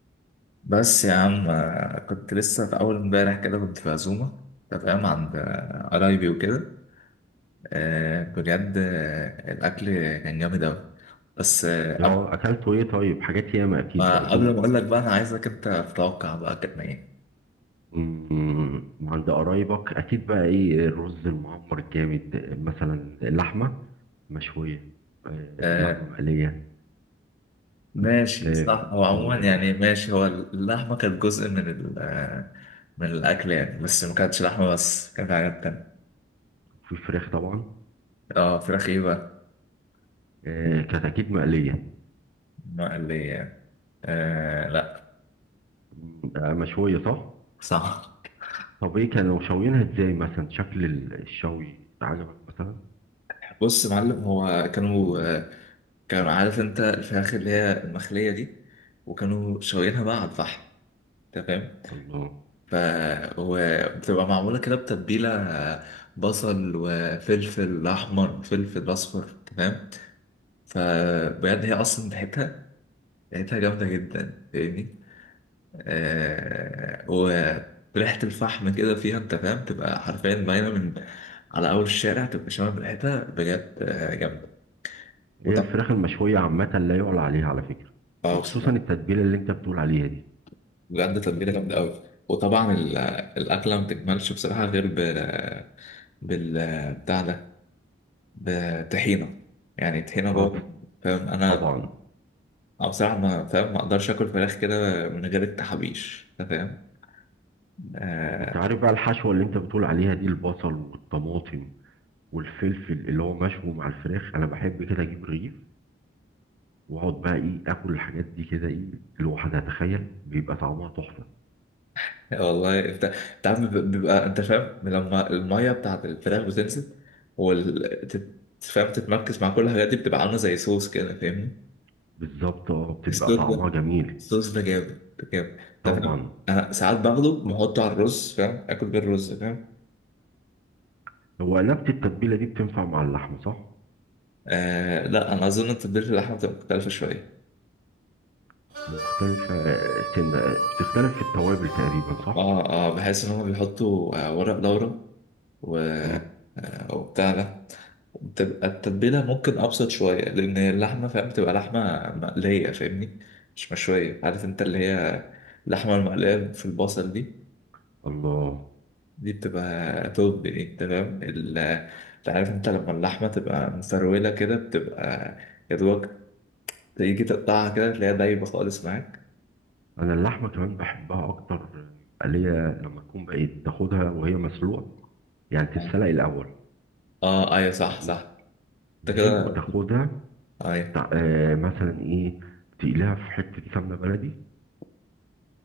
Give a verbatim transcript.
بس يا عم، آه، كنت لسه في أول امبارح كده كنت في عزومة. أنت فاهم، عند آه، قرايبي وكده. آه، بجد، آه، الأكل كان جامد أوي. بس آه، أو اه، اكلته ايه؟ طيب حاجات ياما اكيد ما قبل ما برضو. أقول لك بقى، أنا عايزك أنت تتوقع بقى كان إيه. مم، عند قرايبك اكيد بقى ايه؟ الرز المعمر الجامد مثلا، اللحمه مشويه، آه، لحمه آه، مقليه. ماشي اه. صح. هو عموما آه، يعني ماشي، هو اللحمة كانت جزء من ال آه، من الأكل يعني، بس ما كانتش لحمة بس، كان في حاجات تانية. في فراخ طبعا. اه، فراخ إيه بقى؟ آه، كانت اكيد مقليه. مقلية يعني. آه لا. مم، آه، مشويه صح. صح. طب ايه كانوا شاويينها ازاي مثلا؟ شكل الشوي عجبك مثلا؟ بص يا معلم، هو كانوا آه، كانوا عارف انت الفراخ اللي هي المخلية دي، وكانوا شوينها بقى على الفحم. انت فاهم. الله. ف وبتبقى معمولة كده بتتبيلة، آه، بصل وفلفل أحمر فلفل أصفر. انت فاهم. فبجد هي أصلا ريحتها ريحتها جامدة جدا، فاهمني. آه وريحة الفحم كده فيها، انت فاهم، تبقى حرفيا باينة من على أول الشارع، تبقى شامم ريحتها بجد، آه، جامدة. هي وطبعا الفراخ المشويه عامه لا يعلى عليها على فكره، اه وخصوصا بصراحة التتبيله اللي انت بتقول عليها دي. بجد تتبيلة جامدة أوي. وطبعا ال- الأكلة ما بتكملش بصراحة غير ب بال بتاع ده، بطحينة. يعني طحينة اه، جوه. فاهم أنا. طبعا. أنا بصراحة ما فاهم، ما أقدرش آكل فراخ كده من غير التحابيش. أنت فاهم؟ انت آه. عارف بقى الحشوه اللي انت بتقول عليها دي، البصل والطماطم والفلفل اللي هو مشوي مع الفراخ، انا بحب كده اجيب رغيف واقعد بقى ايه اكل الحاجات دي كده ايه لوحدها، تخيل بيبقى طعمها تحفه. والله أنت أنت عارف، بيبقى بيبقى- أنت فاهم لما المية بتاعت الفراخ بتنزل، وال تت- فاهم، تتمركز مع كل الحاجات دي، بتبقى عاملة زي صوص كده، فاهمني؟ بالظبط، اه بتبقى الصوص طعمها ده جميل. الصوص ده جامد جامد. انت فاهم. طبعا. انا ساعات باخده بحطه على الرز، فاهم، اكل بيه الرز، فاهم. هو نفس التتبيله دي بتنفع مع اللحمه صح؟ آه لا، انا اظن تتبيله اللحمه بتبقى مختلفه شويه. مختلفه. آه، سنه آه، بتختلف في التوابل تقريبا صح؟ اه اه، بحس ان هم بيحطوا آه ورق لورا و اه. آه وبتاع ده. بتبقى التتبيله ممكن ابسط شويه، لان اللحمه فاهم بتبقى لحمه مقليه، فاهمني. مش مشويه، عارف انت اللي هي اللحمه المقليه في البصل دي. الله. دي بتبقى توب دي، انت فاهم ال- انت عارف انت لما اللحمة تبقى مفرولة كده، بتبقى يا دوبك تيجي تقطعها كده تلاقيها دايبة خالص معاك. انا اللحمه كمان بحبها اكتر مقليه، لما تكون بقيت تاخدها وهي مسلوقه، يعني تتسلق الاول اه ايوه صح صح. انت ماشي، كده. وتاخدها ايوه. تع- آه مثلا ايه، تقليها في حته سمنه بلدي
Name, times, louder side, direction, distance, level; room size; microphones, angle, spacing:
voice 1, 0.6-4.3 4.7-6.7 7.7-12.1 14.0-17.0 25.6-26.0 27.9-35.8 38.3-39.3 42.6-43.5 44.0-44.9 47.6-48.1 48.4-48.7 53.4-55.7 56.1-58.5 59.1-60.6 61.3-62.0 62.7-70.1 70.7-72.5 73.3-75.3 75.7-77.6 77.9-84.4 84.8-85.0 85.4-85.6 88.2-88.7 90.9-92.0 92.3-97.4 98.4-99.3 99.8-100.6 101.0-101.6 102.8-106.8 107.8-108.6 122.0-126.9 127.4-128.3 128.6-131.5 133.1-133.7 134.3-136.1 136.5-139.6 144.5-147.2 152.3-155.0 155.6-156.2 156.6-157.9 158.2-163.1 163.6-167.3 169.2-176.1 177.0-179.1 185.7-185.9 187.2-188.3 189.1-189.6 190.6-190.9 191.8-191.9, left 3 dB, 40° left, 0.5 m, -25 dB
voice 2, 12.0-14.5 17.9-23.7 24.3-24.8 25.2-26.6 28.4-28.7 29.1-29.5 36.9-37.6 40.4-41.8 45.9-47.2 48.8-51.7 52.0-52.8 61.9-62.3 85.4-87.6 88.3-90.2 100.3-100.5 101.5-101.8 108.5-111.7 112.3-115.5 116.9-121.1 132.2-134.1 135.8-136.3 141.4-143.6 148.9-152.4 156.0-156.2 168.0-168.6 180.0-181.9 182.2-184.8 185.5-186.5 188.0-188.2 189.0-190.1 190.9-192.3 192.8-194.3, right 3 dB, 75° right, 0.6 m, -25 dB
Harmonica, 148.7-153.0, right 1 dB, 55° right, 5.5 m, -31 dB
13.5 x 10.5 x 3.7 m
head